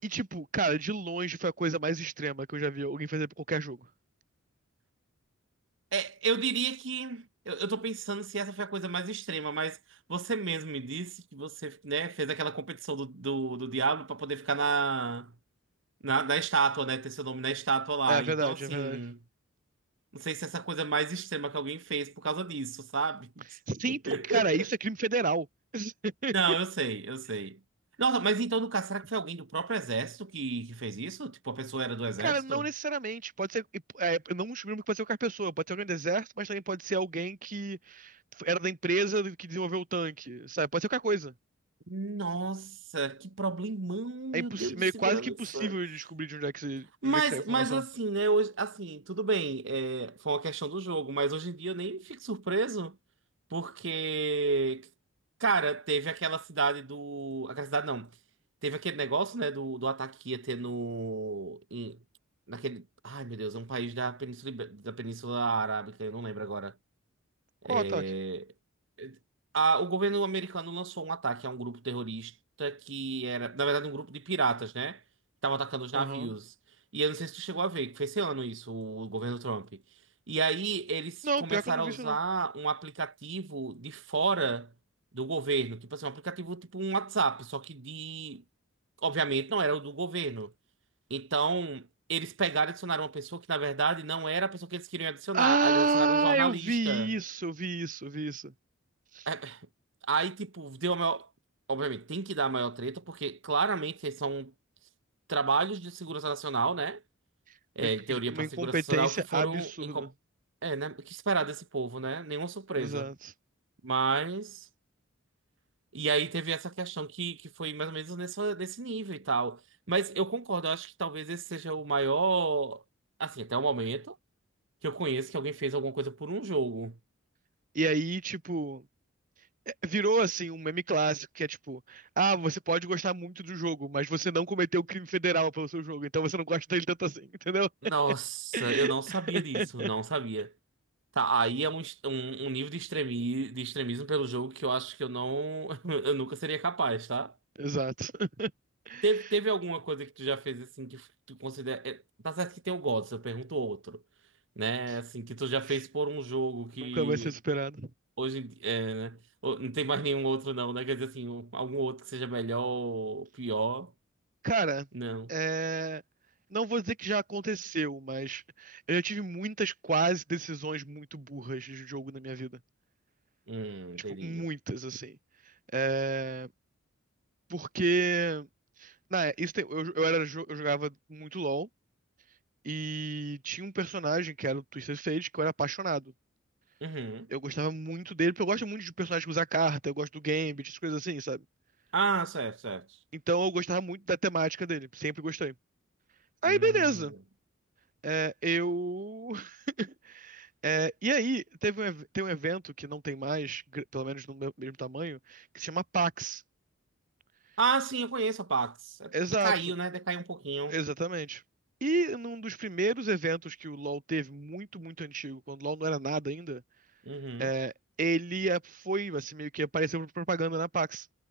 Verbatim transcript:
E, tipo, cara, de longe foi a coisa mais extrema que eu já vi alguém fazer pra qualquer jogo. É, eu diria que... Eu, eu tô pensando se essa foi a coisa mais extrema, mas você mesmo me disse que você, né, fez aquela competição do, do, do Diablo pra poder ficar na, na, na estátua, né? Ter seu nome na estátua lá. É verdade, então, assim, é verdade. Não sei se essa coisa mais extrema que alguém fez por causa disso, sabe? Sim, porque, cara, isso é crime federal. Não, eu sei, eu sei. Nossa, mas então, no caso, será que foi alguém do próprio exército que, que fez isso? Tipo, a pessoa era do exército? Cara, não necessariamente. Pode ser. É, não descobrimos que pode ser qualquer pessoa. Pode ser alguém do exército, mas também pode ser alguém que era da empresa que desenvolveu o tanque. Sabe? Pode ser qualquer coisa. Nossa, que problemão. É imposs... meio quase que impossível de descobrir de onde é que você. Mas, mas assim, né? Hoje, assim, tudo bem. É, foi uma questão do jogo, mas hoje em dia eu nem fico surpreso, porque. Cara, teve aquela cidade do... Aquela cidade não. Teve aquele negócio, né, do, do ataque que ia ter no... Em, naquele... Ai, meu Deus, é um país da Península, da Península Arábica, eu não lembro agora. Qual é... ataque? A, o governo americano lançou um ataque a um grupo terrorista que era, na verdade, um grupo de piratas, né? Estavam atacando os navios. Uhum. E eu não sei se tu chegou a ver, que foi esse ano isso, o, o governo Trump. E aí eles não, começaram a usar não. um aplicativo de fora... do governo, tipo assim, um aplicativo tipo um WhatsApp, só que de... Obviamente não era o do governo. Então, eles pegaram e adicionaram uma pessoa que, na verdade, não era a pessoa que eles queriam adicionar. Ah, adicionaram um jornalista. eu vi isso, eu vi isso, eu vi isso. É, aí, tipo, deu a maior... Obviamente, tem que dar a maior treta, porque, claramente, são trabalhos de segurança nacional, né? É, em teoria para segurança nacional que foram... Absurda. É, né? O que esperar desse povo, né? Nenhuma surpresa. Exato. Mas... E aí teve essa questão que, que foi mais ou menos nessa, nesse nível e tal. Mas eu concordo, eu acho que talvez esse seja o maior... Assim, até o momento que eu conheço que alguém fez alguma coisa por um jogo. E aí, tipo... Virou, assim, um meme clássico, que é tipo... Ah, você pode gostar muito do jogo, mas você não cometeu crime federal pelo seu jogo, então você não gosta dele tanto assim, entendeu? Nossa, eu não sabia disso, não sabia. Tá, aí é um, um, um nível de, extremi, de extremismo pelo jogo que eu acho que eu não... eu nunca seria capaz, tá? Exato. Teve, teve alguma coisa que tu já fez, assim, que tu considera... É, tá certo que tem o G O T S, eu pergunto outro. Né, assim, que tu já fez por um jogo que... Nunca vai ser superado. Hoje em dia, é, né? Não tem mais nenhum outro não, né? Quer dizer, assim, algum outro que seja melhor ou pior. Cara, não. É... Não vou dizer que já aconteceu, mas eu já tive muitas quase decisões muito burras de jogo na minha vida. Hum, tipo, entendi. Muitas, assim. É... Porque... Não, isso tem... eu, eu, era, eu jogava muito LoL e tinha um personagem que era o Twisted Fate que eu era apaixonado. Uhum. Eu gostava muito dele, porque eu gosto muito de personagens que usam carta, eu gosto do Gambit, essas coisas assim, sabe? Ah, certo, certo. Então eu gostava muito da temática dele, sempre gostei. Aí, beleza. Hum. É, eu... é, e aí, teve um, tem um evento que não tem mais, pelo menos no mesmo tamanho, que se chama PAX. Ah, sim, eu conheço a PAX. Exato. Caiu, né? Decaiu um pouquinho. Exatamente. E num dos primeiros eventos que o LoL teve, muito, muito antigo, quando o LoL não era nada ainda, uhum. é, ele foi, assim, meio que apareceu propaganda na PAX.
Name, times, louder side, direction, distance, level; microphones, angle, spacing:
voice 1, 0.0-3.8 18.1-19.0 23.7-25.5 25.7-26.3 32.2-33.6 33.9-41.3 44.3-47.8 67.7-68.0 75.9-76.3 81.2-82.2 95.3-98.5 99.1-99.3 107.8-107.9 108.3-110.1 112.8-113.1 127.7-128.8 129.7-137.7 138.5-139.9 147.6-148.5 148.9-149.0 156.9-157.9 164.4-164.9 165.3-166.0 166.5-172.5 174.2-175.1 175.7-176.5 177.5-178.5 178.8-181.7 182.6-186.0 187.3-191.4 193.3-195.5 196.4-197.1 198.0-206.4 209.1-209.5 210.7-211.4 211.8-216.6 217.4-217.7 218.0-221.1, right 3 dB, 40° right, 1.1 m, -31 dB
voice 2, 5.9-9.8 10.1-15.3 16.0-19.2 20.1-23.4 23.9-24.7 26.3-27.6 28.0-32.6 41.9-45.8 47.0-53.0 53.5-54.9 55.4-58.1 58.6-62.0 62.5-66.7 67.6-68.4 69.0-69.2 69.5-72.3 72.6-75.0 75.4-76.5 76.9-79.8 80.3-84.7 85.1-88.4 89.0-90.5 91.1-91.8 92.1-97.1 99.3-99.6 100.1-101.3 101.7-104.5 105.3-107.0 107.8-110.1 110.6-113.1 113.8-114.6 115.9-119.6 119.9-122.8 123.2-124.2 124.8-126.9 137.8-140.5 141.2-147.3 149.0-154.0 154.6-157.3 158.2-163.9 164.9-165.3 173.5-174.4 186.8-187.3 191.9-192.9 196.5-197.1 207.6-209.1 209.4-210.7 217.1-217.5, right 4 dB, 65° right, 1.1 m, -31 dB
head